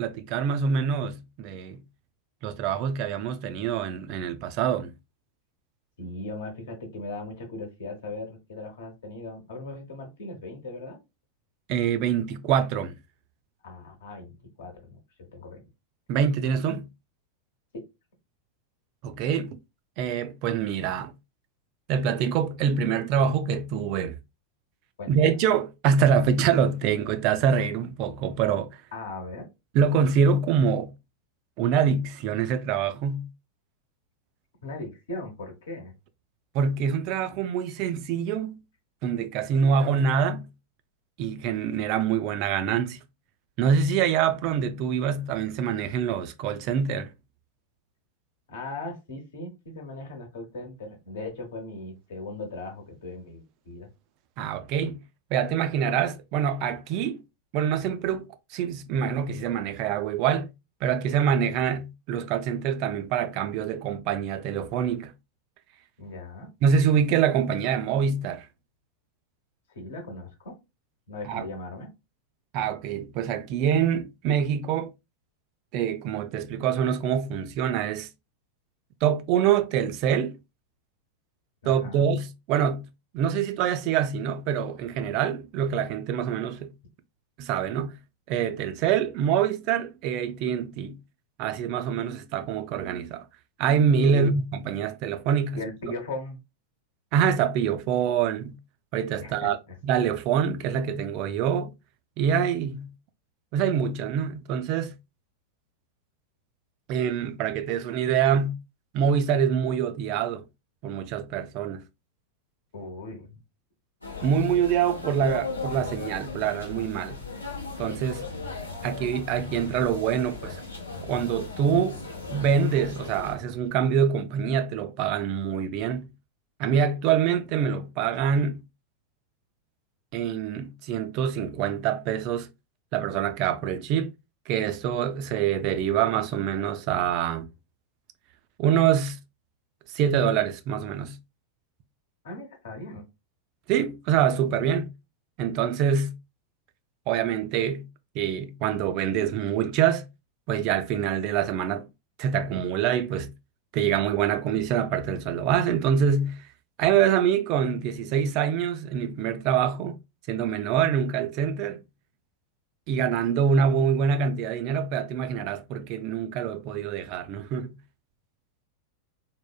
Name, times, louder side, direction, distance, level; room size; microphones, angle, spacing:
voice 1, 0.0-1.8 2.4-4.9 11.7-12.9 16.1-16.9 19.0-19.6 20.0-21.1 21.9-24.2 25.1-28.7 29.7-30.9 31.6-33.3 36.5-38.6 39.0-40.5 41.2-43.0 43.6-47.1 54.4-55.0 55.3-57.2 57.5-60.5 60.8-65.1 66.6-68.5 71.3-71.4 72.5-74.9 75.7-78.1 79.0-80.4 81.6-82.9 83.1-86.7 87.4-88.0 88.3-91.0 91.4-93.2 93.6-95.6 97.1-98.6 98.9-99.6 99.8-101.7 102.2-102.9 103.5-105.0 106.9-108.6 108.9-110.4 110.8-111.8 114.2-117.2 117.8-118.3 118.8-120.6 121.1-122.0 122.3-126.1 126.6-128.6 130.1-132.5 132.9-134.1 134.5-137.5 138.6-139.2 139.9-141.2 143.7-144.9 145.4-146.2 147.1-147.9 148.2-150.1 150.5-151.9 152.2-153.3 153.7-156.4 156.8-160.0 160.3-161.8 162.9-167.8, right 7 dB, 40° right, 0.3 m, -25 dB
voice 2, 6.0-11.0 13.6-15.6 25.0-25.1 28.9-29.5 34.6-35.9 48.5-53.9 66.0-66.5 69.7-70.5 71.1-71.9 81.6-82.0 94.0-94.3 95.5-96.4 99.2-99.7 112.7-113.4 142.2-143.0, left 2 dB, 60° left, 1.0 m, -38 dB
sound 1, 114.0-123.3, left 3 dB, 80° left, 0.7 m, -37 dB
3.5 x 2.0 x 2.2 m
figure-of-eight pair, 90°, 0 cm